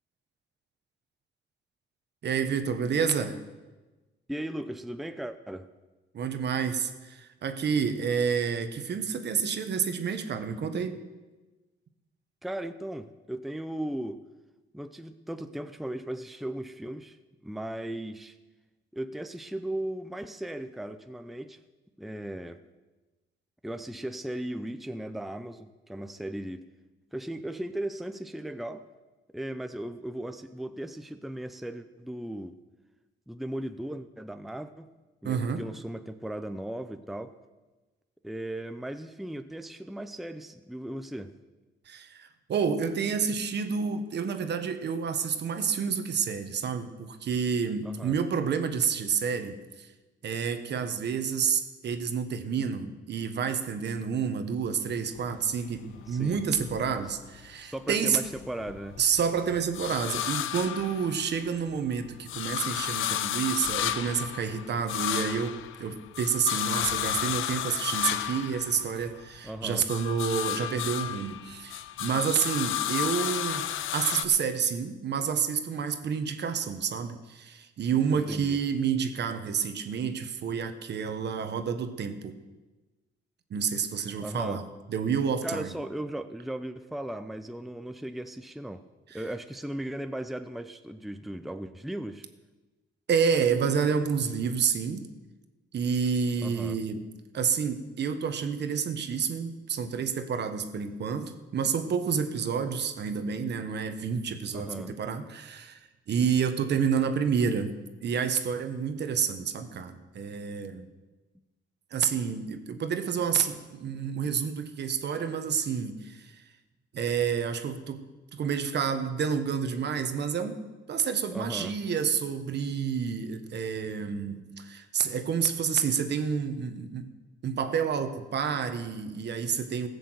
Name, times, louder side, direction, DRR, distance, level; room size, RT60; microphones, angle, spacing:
voice 1, 2.2-3.4 6.1-11.0 35.2-35.6 41.9-49.9 50.2-58.2 59.0-82.4 83.5-84.6 84.9-85.7 89.1-89.2 93.1-95.1 95.7-97.1 97.3-107.7 108.0-110.9 111.9-116.3 116.9-118.0 118.3-120.6 120.9-127.1 127.4-129.9, right 6 dB, 60° right, 8 dB, 1.3 m, -29 dB
voice 2, 4.3-5.7 12.4-14.2 14.7-17.2 17.4-18.4 18.9-21.6 22.0-22.6 23.6-26.6 27.1-28.8 29.3-32.5 33.3-34.9 35.2-37.3 38.2-41.3 47.8-48.1 56.1-56.4 57.7-59.0 69.4-69.9 78.1-78.6 84.2-84.7 85.4-88.8 89.1-92.3 96.4-96.8 104.5-104.9 121.3-121.7, right 1 dB, ahead, 9 dB, 0.6 m, -37 dB
sound 1, 55.2-57.5 57.9-61.6 61.9-69.4 69.7-74.3, left 11 dB, 85° left, 0.7 m, -33 dB
15.0 x 6.9 x 8.0 m, 1.2 s
cardioid pair, 90°, 20 cm